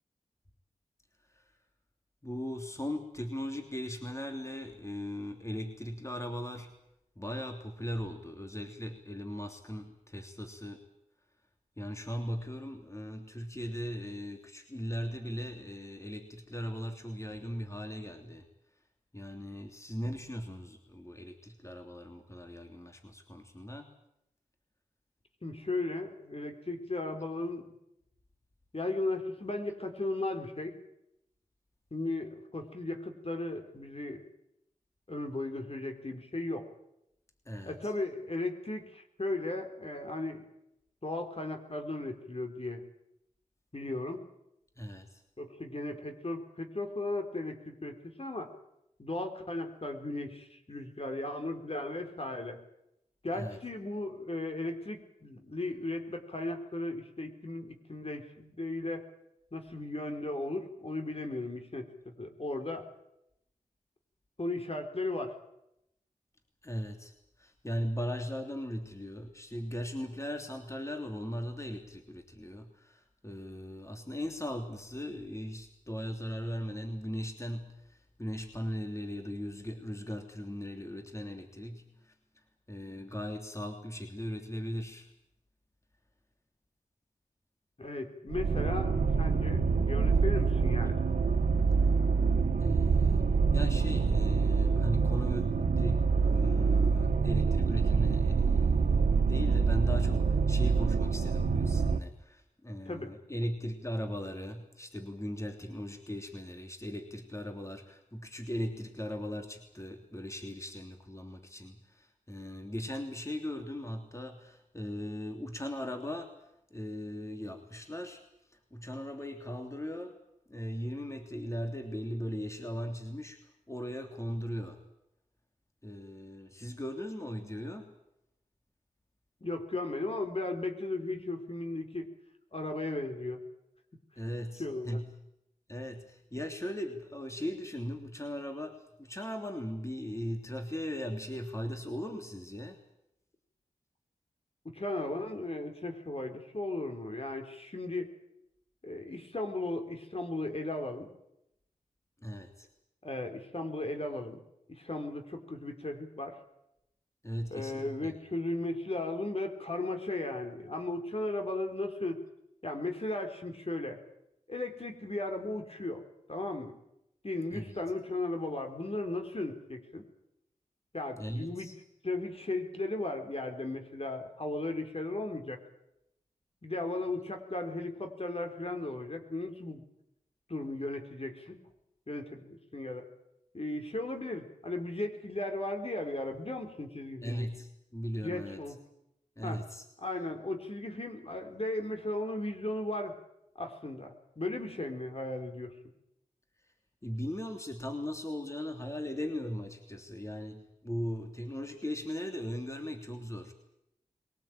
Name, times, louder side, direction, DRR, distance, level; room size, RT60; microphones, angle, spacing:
voice 1, 2.2-6.7 7.2-10.8 11.8-18.5 19.1-24.0 37.4-38.0 44.8-45.2 53.3-53.6 66.6-82.1 82.7-85.1 90.8-90.9 92.6-118.2 118.5-120.2 120.5-124.8 125.8-127.9 134.2-135.2 135.7-142.8 152.2-152.7 157.2-158.2 167.5-167.8 171.1-171.8 187.2-188.8 189.4-190.3 196.6-196.7 197.0-203.5, equal, 20° left, 5 dB, 3.1 m, -38 dB
voice 2, 25.4-27.7 28.7-30.8 31.9-34.2 35.1-36.7 37.7-40.4 41.0-42.8 43.7-44.3 45.4-48.5 49.0-52.6 53.2-59.0 59.5-62.9 64.4-65.3 87.8-91.0 102.8-103.1 129.4-132.1 132.5-133.4 134.6-134.9 144.6-148.1 148.8-151.1 153.0-154.4 154.7-156.4 157.5-162.2 162.6-164.0 164.5-166.0 166.3-166.7 167.2-170.1 170.9-171.7 172.0-175.6 176.6-179.8 180.5-181.6 182.1-183.0 183.5-187.5 188.2-188.8 189.4-189.6 190.0-193.2 193.6-195.7, left 2 dB, 45° left, 5 dB, 4.5 m, -36 dB
sound 1, 88.3-102.0, right 5 dB, 90° right, 1.3 m, -26 dB
22.5 x 19.0 x 9.1 m, 0.80 s
cardioid pair, 45°, 14 cm